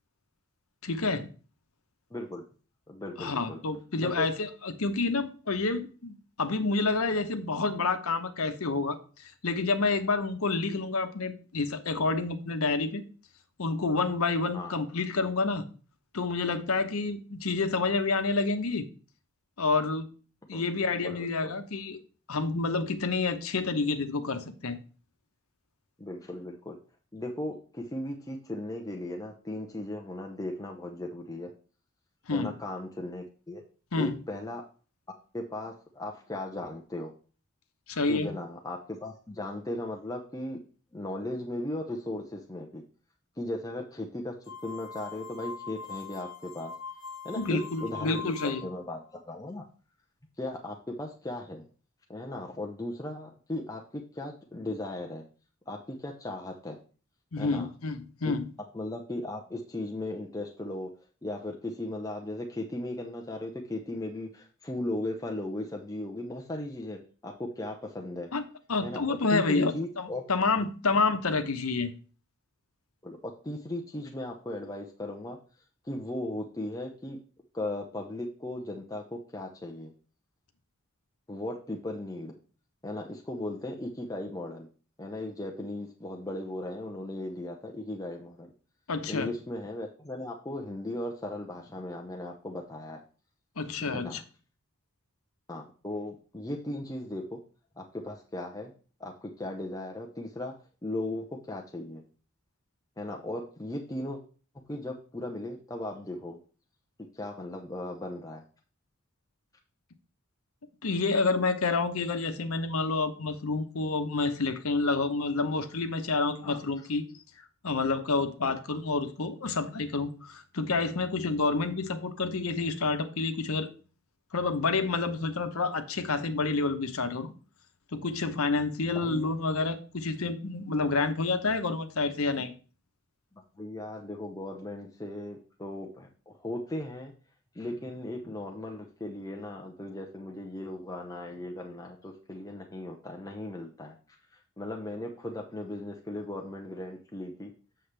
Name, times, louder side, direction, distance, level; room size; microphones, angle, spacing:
voice 1, 0.8-1.3 3.2-13.0 13.6-15.6 16.1-18.9 19.6-20.1 20.5-22.0 22.3-24.8 32.3-32.5 33.9-34.2 37.9-38.3 47.4-48.7 57.3-58.5 68.3-68.4 68.7-71.9 88.9-89.3 93.6-94.2 110.8-117.1 117.6-123.7 124.3-127.3 127.9-132.5, left 3 dB, 80° left, 0.9 m, -29 dB
voice 2, 2.1-2.4 2.9-3.6 4.0-4.3 14.5-14.7 20.5-21.5 26.0-26.8 27.1-31.5 32.3-33.6 33.9-34.6 35.3-37.1 38.1-40.6 40.9-42.8 43.4-44.3 44.6-46.7 47.2-49.6 50.4-51.7 52.1-55.2 55.7-56.8 57.4-57.7 58.2-58.3 58.7-60.9 61.2-68.3 68.8-70.2 70.6-70.7 73.0-75.4 75.8-77.2 77.5-79.9 81.3-82.3 82.8-84.7 85.0-88.5 89.1-93.0 93.9-94.2 95.5-97.4 97.8-98.7 99.0-100.5 100.8-102.0 103.0-104.2 104.5-106.4 107.1-108.4 116.4-116.6 118.4-118.6 128.9-129.3 132.4-132.5 133.6-137.1 137.5-144.0 144.3-147.5, left 1 dB, 15° left, 0.7 m, -37 dB
sound 1, 44.5-48.9, left 5 dB, 55° left, 0.8 m, -42 dB
7.7 x 6.6 x 3.3 m
head